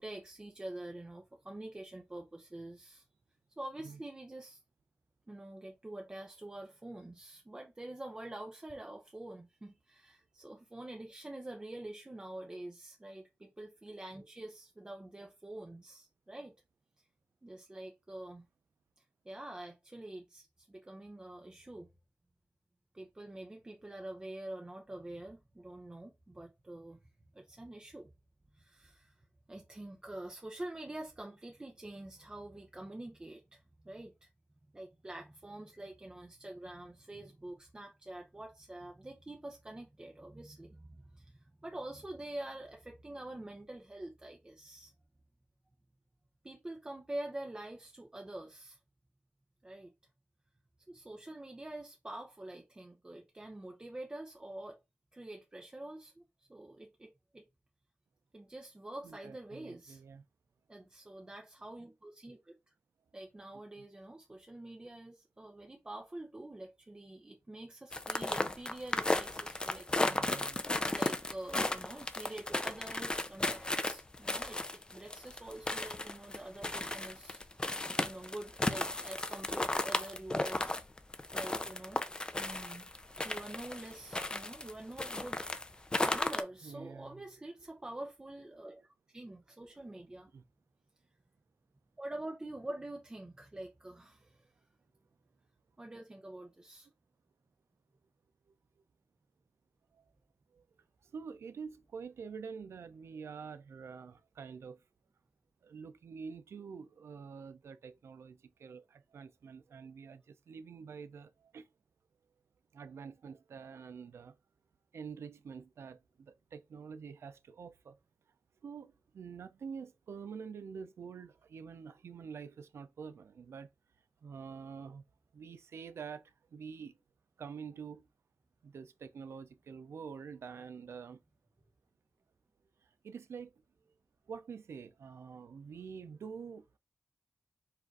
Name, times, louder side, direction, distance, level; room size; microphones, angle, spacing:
voice 1, 0.0-3.0 3.6-4.6 5.3-16.5 17.0-17.1 17.4-18.5 19.0-21.9 22.9-28.1 28.5-29.2 29.5-34.3 34.7-44.9 46.4-48.8 49.6-49.9 50.9-54.8 55.1-57.4 58.3-60.0 60.7-62.5 63.1-80.7 81.3-82.0 82.4-82.9 83.2-85.5 86.0-88.9 89.1-90.3 92.0-94.5 95.8-96.9, right 1 dB, 20° right, 0.6 m, -46 dB
voice 2, 59.0-60.2 70.0-70.6 71.0-71.1 77.7-77.8 86.6-87.2 90.3-90.4 100.0-100.1 100.5-100.6 101.0-104.8 105.6-111.7 112.7-114.4 114.9-118.0 118.6-123.7 124.2-125.0 125.3-127.0 127.4-128.1 128.6-131.2 132.8-133.5 134.3-136.7, right 6 dB, 90° right, 0.4 m, -47 dB
sound 1, 67.9-84.7 85.0-86.4, left 2 dB, 20° left, 0.5 m, -34 dB
4.8 x 2.5 x 4.5 m
wide cardioid pair, 120°, 4 cm